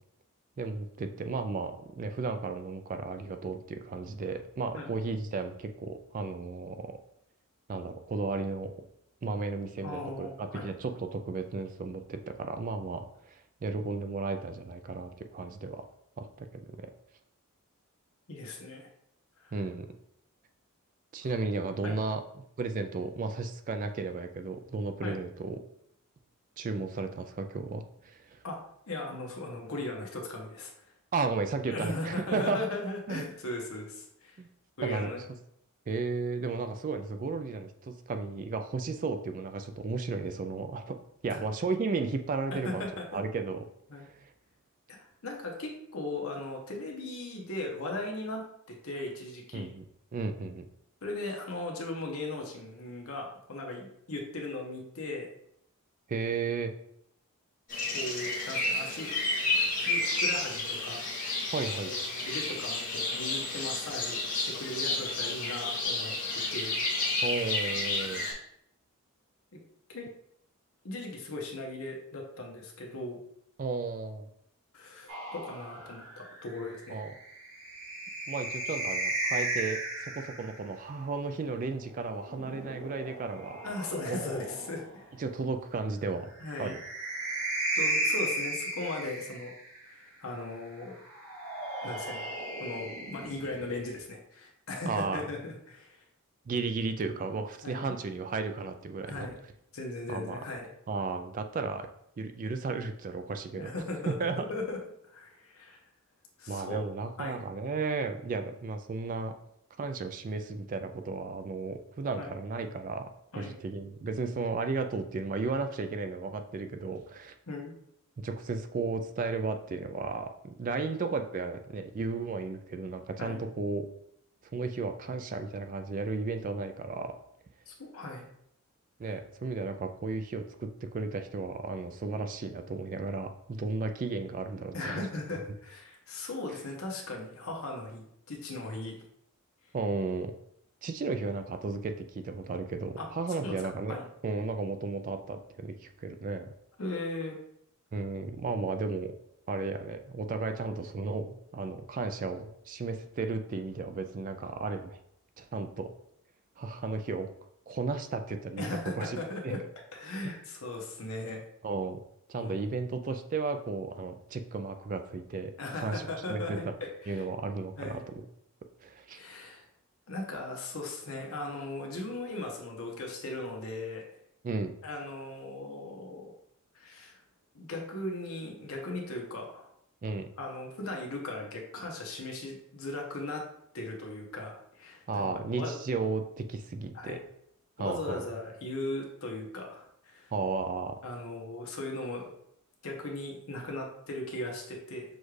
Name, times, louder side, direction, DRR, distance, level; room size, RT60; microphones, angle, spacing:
voice 1, 0.6-7.0 7.7-8.7 9.2-15.8 16.2-16.5 16.8-16.9 19.5-19.9 21.1-22.2 22.6-25.6 26.6-28.4 31.1-32.7 33.1-33.3 34.4-34.5 34.8-35.1 35.9-41.0 41.2-42.8 43.1-43.6 44.0-44.3 49.5-49.8 50.1-50.6 56.1-56.7 61.5-61.9 67.2-68.2 73.6-74.3 76.9-77.1 78.3-83.6 84.1-84.2 85.2-86.3 86.6-86.8 94.9-95.3 96.5-99.3 100.1-100.4 100.9-101.9 102.2-103.7 104.1-104.4 106.5-109.3 109.8-113.1 113.4-117.3 118.2-123.9 124.5-127.1 129.0-134.9 139.7-140.3 140.8-143.9 144.2-146.5 147.9-149.1 149.5-155.0 155.4-155.9 156.6-157.3 157.7-158.7 159.0-159.2 159.4-159.6 160.2-160.3 161.6-162.0 162.3-165.5 165.8-166.0 166.3-166.6 167.1-168.0 168.8-169.2 174.4-174.7 180.0-180.3 185.1-187.2 187.8-188.2 190.3-191.0, right 4 dB, 35° right, 8 dB, 0.3 m, -34 dB
voice 2, 9.8-10.7 18.3-18.9 19.4-19.5 21.8-22.0 25.0-25.2 28.4-28.6 28.9-30.7 31.7-34.4 34.8-35.2 41.3-41.4 42.6-43.2 43.9-44.1 44.9-45.0 45.2-49.7 51.0-55.3 57.9-59.2 59.5-61.1 61.8-66.7 69.5-69.6 69.9-70.1 70.8-73.2 74.7-77.0 83.6-85.1 86.4-86.8 87.7-89.5 89.9-90.9 91.8-92.3 92.6-96.0 97.6-97.9 99.1-99.3 99.7-100.7 103.5-104.8 105.1-105.8 106.4-106.8 107.2-107.4 112.2-112.3 113.3-113.6 117.5-117.7 123.2-123.4 127.7-128.2 134.7-139.0 143.0-143.1 143.4-143.6 143.9-144.0 146.8-147.4 158.6-159.6 159.9-161.4 162.3-162.5 165.6-167.2 167.8-168.0 169.1-169.6 170.1-174.0 174.8-176.3 176.7-177.2 177.5-179.7 180.4-183.4 183.7-185.8 186.9-187.2 187.8-190.3 191.0-192.3 192.8-195.0, left 2 dB, 75° left, 1 dB, 0.9 m, -38 dB
sound 1, 57.7-68.3, left 2 dB, 40° left, 1.3 m, -31 dB
sound 2, 75.1-80.6 82.0-85.0 86.3-89.8 91.1-94.0, right 1 dB, 75° right, 0.9 m, -35 dB
6.3 x 2.4 x 3.1 m, 0.73 s
head